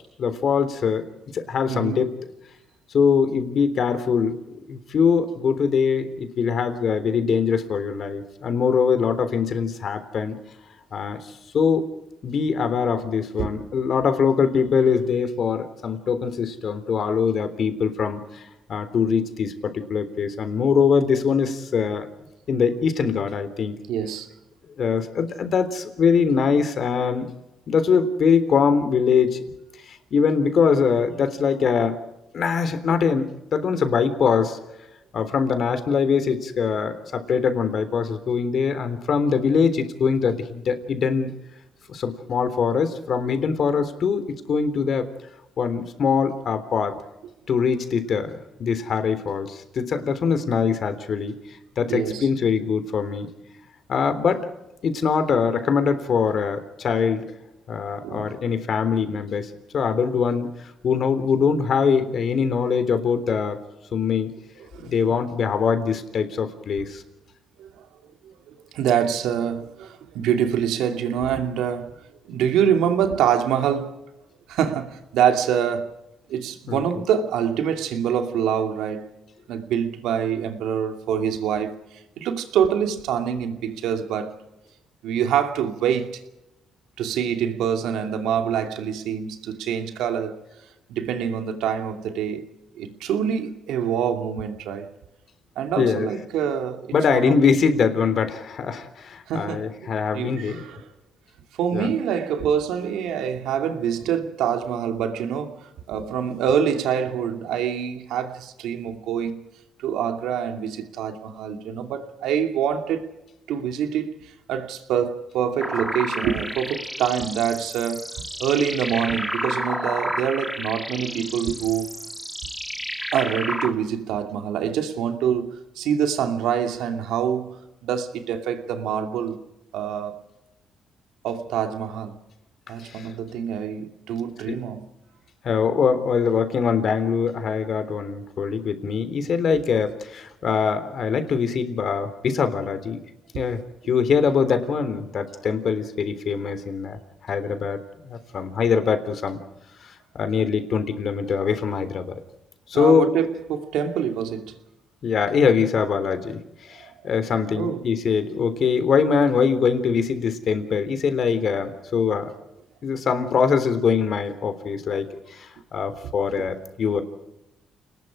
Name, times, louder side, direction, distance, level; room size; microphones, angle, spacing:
voice 1, 0.2-2.1 2.9-10.4 10.9-11.2 11.5-11.9 12.2-22.1 22.5-23.8 24.8-27.3 27.7-29.4 29.9-32.0 32.3-34.6 35.1-41.3 41.9-45.1 45.6-46.9 47.5-51.4 51.8-53.3 53.9-54.5 54.8-57.3 57.7-63.6 63.9-64.3 64.8-67.0 76.7-76.8 95.8-96.1 96.9-100.6 101.7-101.9 132.8-133.1 134.5-134.6 135.4-143.0 143.4-149.4 149.8-152.2 152.7-153.1 155.0-156.4 156.7-162.3 162.8-167.0, left 6 dB, 60° left, 3.5 m, -23 dB
voice 2, 1.7-2.0 13.4-13.5 23.9-24.3 51.9-52.3 58.0-58.3 64.7-65.2 67.6-67.8 68.2-72.0 72.3-74.0 74.5-76.0 76.3-79.1 79.5-84.3 85.0-86.2 87.0-90.4 90.9-92.5 92.8-94.9 95.6-96.9 97.1-97.3 99.3-99.7 100.1-100.9 101.6-109.4 109.8-113.2 113.5-118.1 118.4-121.9 123.1-129.4 129.7-130.2 131.2-132.1 132.7-134.8 152.7-154.6 156.8-156.9 157.5-157.8, right 8 dB, 90° right, 2.6 m, -25 dB
sound 1, 115.6-123.7, equal, ahead, 2.2 m, -31 dB
29.0 x 20.5 x 5.0 m
cardioid pair, 90°, 0 cm